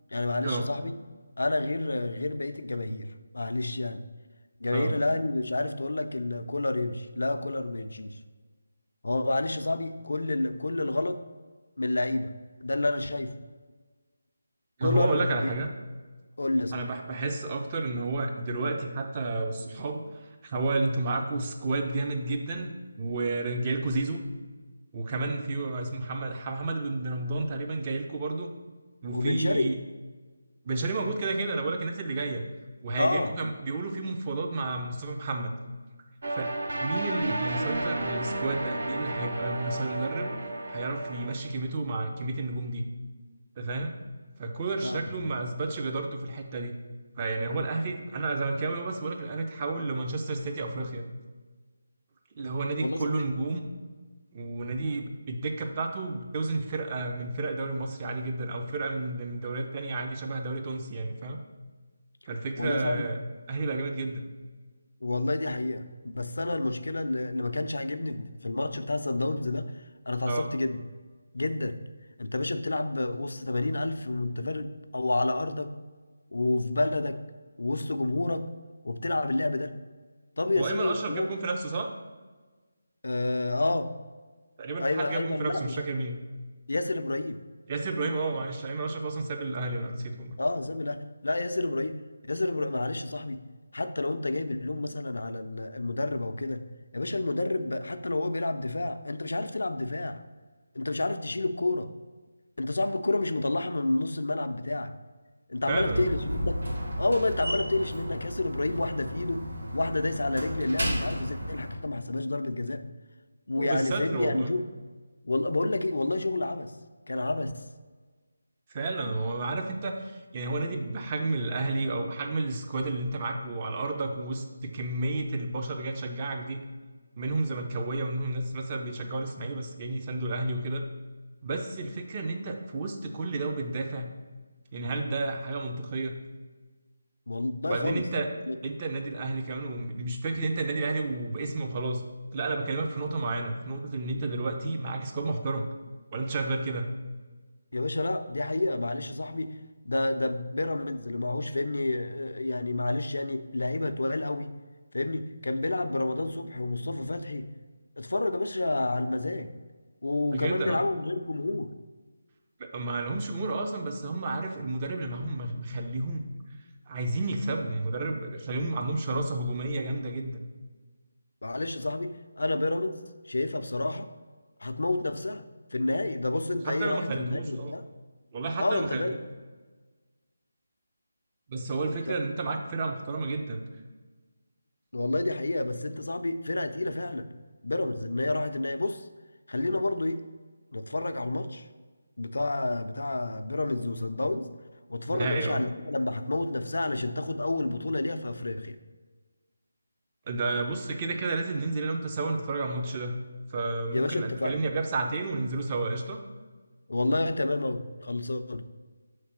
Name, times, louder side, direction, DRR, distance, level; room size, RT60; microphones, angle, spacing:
voice 1, 0.1-0.9 1.4-4.0 4.6-8.2 9.0-11.2 11.8-12.3 12.6-13.3 14.8-15.5 16.4-16.9 29.1-29.8 33.0-33.6 44.8-45.0 52.8-53.3 62.6-63.1 65.0-69.7 70.1-70.9 71.3-71.8 72.2-75.7 76.3-77.2 77.6-78.5 78.8-79.8 80.4-81.3 83.0-83.9 84.8-85.9 86.7-87.4 90.4-92.0 92.3-93.4 93.7-96.6 96.9-100.2 100.7-101.9 102.6-104.9 105.5-106.6 107.0-109.5 109.7-112.8 113.5-114.6 115.2-116.7 117.1-117.6 137.3-138.1 138.5-138.6 147.7-149.6 149.8-154.5 154.9-157.5 158.0-159.5 160.0-161.7 171.4-173.0 173.3-174.1 174.6-177.8 178.6-179.1 182.1-182.2 184.9-187.3 187.6-189.0 189.5-190.2 190.7-191.7 192.2-194.5 194.9-198.8 203.9-204.6 206.9-208.6, left 2 dB, 70° left, 10 dB, 0.4 m, -29 dB
voice 2, 14.8-15.7 16.7-20.0 20.4-24.2 24.9-28.5 29.0-29.8 30.6-32.4 32.8-35.5 36.3-36.5 36.8-40.3 40.7-42.8 43.6-44.0 44.4-46.7 47.2-51.0 52.4-53.6 54.3-61.4 62.3-63.2 63.5-64.2 70.3-70.5 80.5-81.9 84.6-86.2 87.7-90.4 105.7-106.2 113.6-114.5 118.7-126.6 127.2-130.8 131.4-134.1 134.7-136.2 137.7-138.3 138.6-142.0 142.3-145.7 146.1-146.9 160.3-160.8 162.6-166.2 166.9-170.4 176.6-177.7 178.3-179.1 181.5-183.6 195.1-195.6 200.3-203.2 203.5-206.2, right 2 dB, 30° right, 3 dB, 0.6 m, -31 dB
sound 1, 36.2-41.3, right 2 dB, 60° right, 0.8 m, -32 dB
Slam, 105.6-111.8, equal, 80° right, 1.6 m, -33 dB
5.7 x 3.2 x 5.7 m, 1.3 s
figure-of-eight pair, 155°, 0 cm